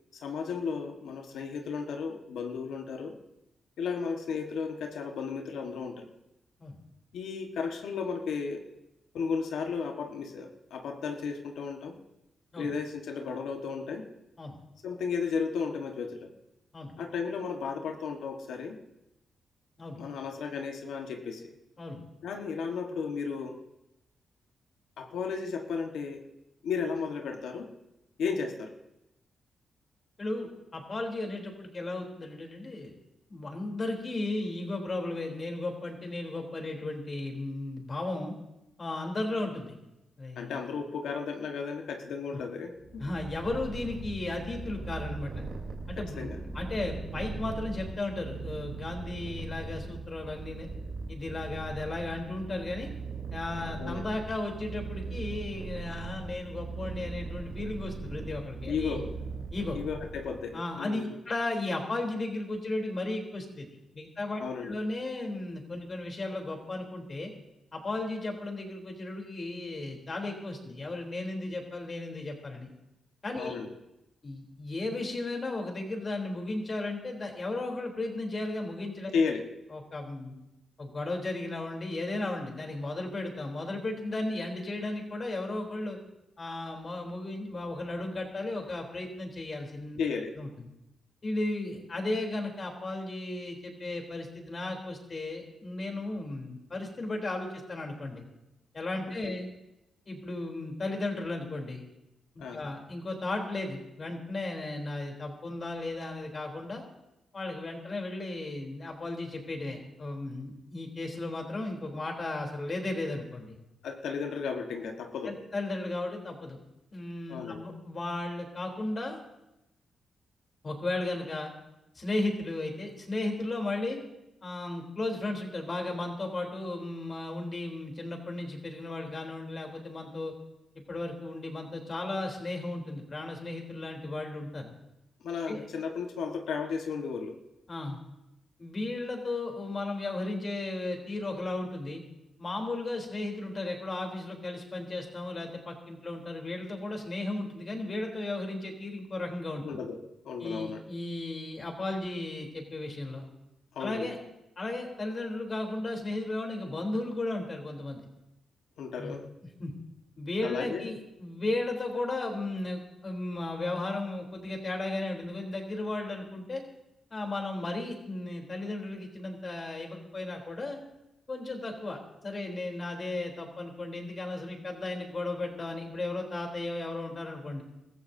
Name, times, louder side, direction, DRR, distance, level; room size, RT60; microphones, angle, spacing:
voice 1, 0.2-3.2 3.8-6.1 7.1-8.6 9.1-12.0 12.6-14.1 14.8-16.3 17.0-18.8 20.0-21.5 22.2-23.6 25.0-26.2 26.6-27.7 28.2-28.7 40.4-43.0 46.0-46.4 53.8-54.0 58.7-59.1 59.7-61.2 64.4-64.7 73.4-73.7 79.1-79.4 90.0-90.3 99.3-99.4 102.4-102.6 113.8-115.4 117.3-117.6 135.2-137.4 149.6-150.0 150.2-150.8 153.7-154.1 158.8-159.3 160.4-160.9, left 5 dB, 85° left, 3 dB, 1.5 m, -34 dB
voice 2, 30.2-32.9 33.3-38.3 38.8-39.8 40.2-40.6 42.3-42.4 43.0-45.3 45.9-50.7 51.1-52.9 53.3-59.0 59.5-59.8 60.5-63.7 63.9-67.3 67.7-72.7 73.2-73.6 74.2-79.1 79.7-80.3 80.8-86.0 86.4-90.0 90.4-90.7 91.2-98.2 98.7-99.5 100.1-101.8 102.4-106.8 107.3-113.5 115.2-116.6 116.9-119.2 120.6-121.5 122.0-124.0 124.4-130.3 130.9-134.7 135.5-135.6 137.7-138.0 138.6-142.0 142.4-149.8 150.4-153.2 153.8-154.2 154.6-158.1 159.0-159.1 159.4-159.7 160.2-166.6 167.1-170.8 171.3-177.6, left 2 dB, 40° left, 2 dB, 3.6 m, -35 dB
Purr, 42.8-60.5, right 3 dB, 70° right, 3.6 m, -39 dB
24.0 x 14.5 x 2.8 m, 0.89 s
cardioid pair, 70°, 0 cm